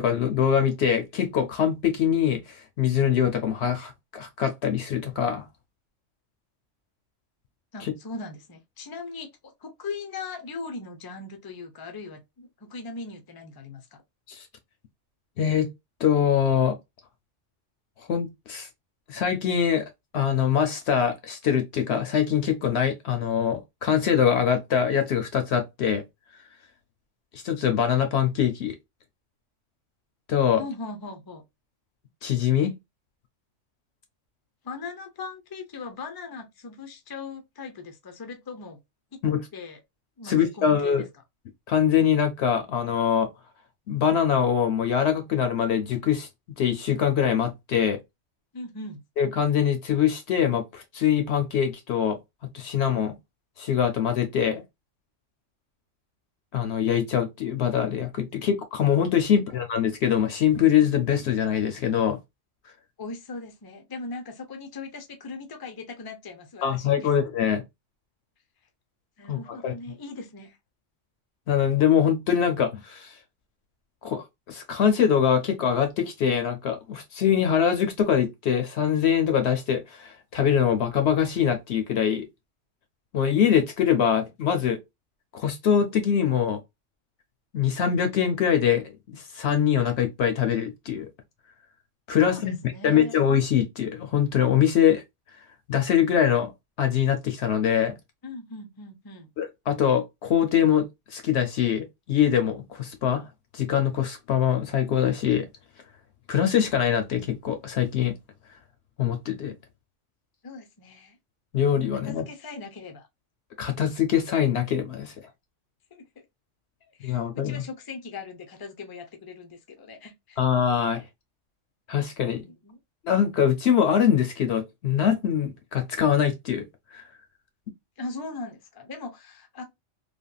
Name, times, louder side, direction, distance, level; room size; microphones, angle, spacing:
voice 1, 0.0-5.5 14.3-14.4 15.4-15.7 16.0-16.8 18.1-18.7 19.1-19.9 20.1-26.0 27.3-28.8 30.3-30.6 32.2-32.7 39.2-39.4 40.3-41.0 41.7-43.3 43.9-46.3 46.6-48.0 49.2-52.2 52.5-53.2 53.6-54.6 56.5-62.2 66.6-67.6 69.3-69.4 69.6-69.7 71.5-73.1 74.0-82.3 83.1-84.8 85.3-86.6 87.5-91.1 92.1-92.6 92.8-95.0 95.7-96.5 96.8-97.9 99.4-103.3 103.5-105.5 106.3-108.1 109.0-109.5 111.5-112.2 113.6-115.1 117.0-117.6 120.4-121.0 121.9-122.4 123.0-126.6 126.9-127.0, left 8 dB, 70° left, 0.8 m, -23 dB
voice 2, 7.7-14.0 30.6-31.4 34.6-38.8 39.1-39.2 39.5-39.8 40.2-41.1 48.5-49.0 59.3-59.4 63.0-67.1 69.2-70.6 92.2-93.2 98.2-99.3 110.4-111.2 112.0-113.1 115.9-116.1 117.0-120.4 122.4-122.8 128.0-129.6, left 3 dB, 35° left, 0.3 m, -39 dB
3.4 x 2.2 x 2.2 m
omnidirectional pair, 1.3 m